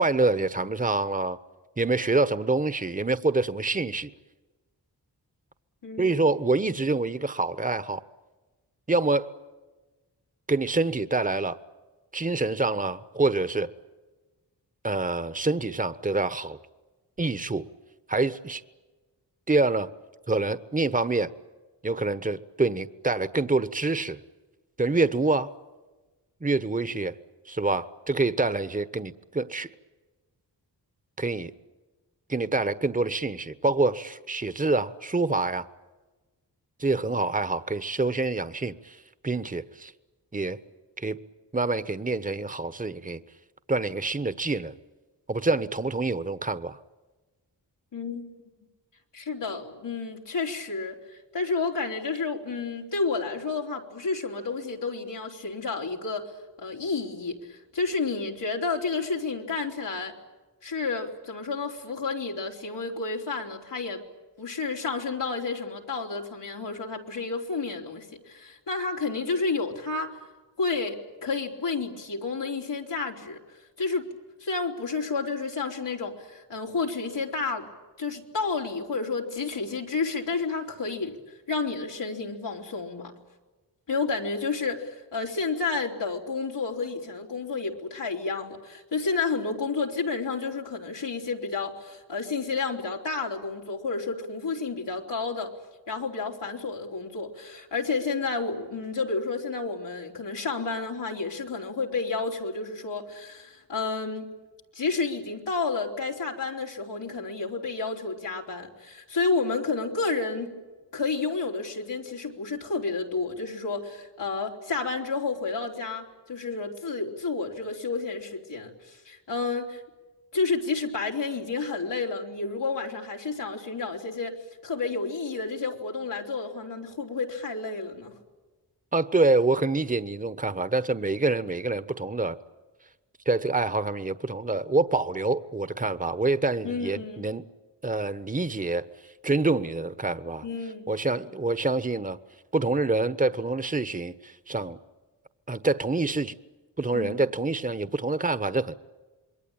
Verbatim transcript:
快乐也谈不上了，也没学到什么东西，也没获得什么信息。所以说，我一直认为一个好的爱好，要么给你身体带来了精神上了，或者是呃身体上得到好益处，还第二呢，可能另一方面有可能这对你带来更多的知识，像阅读啊，阅读一些是吧？这可以带来一些跟你更去，可以给你带来更多的信息，包括写字啊、书法呀，这些很好爱好，可以修身养性，并且也可以慢慢可以练成一个好事，也可以锻炼一个新的技能。我不知道你同不同意我这种看法？嗯，是的，嗯，确实，但是我感觉就是，嗯，对我来说的话，不是什么东西都一定要寻找一个呃意义，就是你觉得这个事情干起来是怎么说呢，符合你的行为规范的，它也不是上升到一些什么道德层面，或者说它不是一个负面的东西，那它肯定就是有它会可以为你提供的一些价值，就是虽然不是说就是像是那种嗯获取一些大。就是道理，或者说汲取一些知识，但是它可以让你的身心放松吧。因为我感觉就是，呃，现在的工作和以前的工作也不太一样了。就现在很多工作基本上就是可能是一些比较呃信息量比较大的工作，或者说重复性比较高的，然后比较繁琐的工作。而且现在我嗯，就比如说现在我们可能上班的话，也是可能会被要求，就是说，嗯。即使已经到了该下班的时候，你可能也会被要求加班，所以我们可能个人可以拥有的时间其实不是特别的多，就是说，呃，下班之后回到家，就是说自自我这个休闲时间，嗯，就是即使白天已经很累了，你如果晚上还是想要寻找一些些特别有意义的这些活动来做的话，那会不会太累了呢？啊，对，我很理解你这种看法，但是每一个人每一个人不同的。在这个爱好上面也不同的，我保留我的看法，我也但也能呃理解、尊重你的看法。嗯，我相我相信呢，不同的人在不同的事情上，啊、呃，在同一事情，不同人在同一事情上有不同的看法，这很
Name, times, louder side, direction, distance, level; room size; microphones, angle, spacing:
voice 1, 0.0-1.4 1.8-4.1 6.0-8.0 8.9-9.3 10.5-11.6 12.1-13.7 14.8-16.6 17.2-17.7 18.1-18.6 19.5-19.9 20.3-21.3 21.8-24.2 24.8-25.5 26.4-27.1 27.5-29.7 31.2-31.5 32.3-35.6 36.8-39.0 39.2-39.9 40.3-40.6 41.0-41.2 41.5-43.2 43.7-44.7 45.3-46.8 128.9-132.4 133.3-137.4 137.8-138.8 139.2-140.4 140.9-142.2 142.5-144.8 145.5-146.3 146.8-148.7, right 3 dB, 20° right, 1.3 m, -26 dB
voice 2, 5.8-6.2 47.9-48.3 49.1-51.0 51.3-56.3 56.6-60.2 60.6-64.0 64.4-70.2 70.6-73.4 73.8-74.1 74.4-77.7 78.0-81.2 81.5-83.1 83.9-95.5 95.9-104.3 104.7-110.5 110.9-119.8 120.3-124.3 124.6-128.2 136.6-137.3 140.4-140.9 146.9-147.2, left 4 dB, 90° left, 4.1 m, -30 dB
27.5 x 22.0 x 8.9 m
cardioid pair, 50°, 41 cm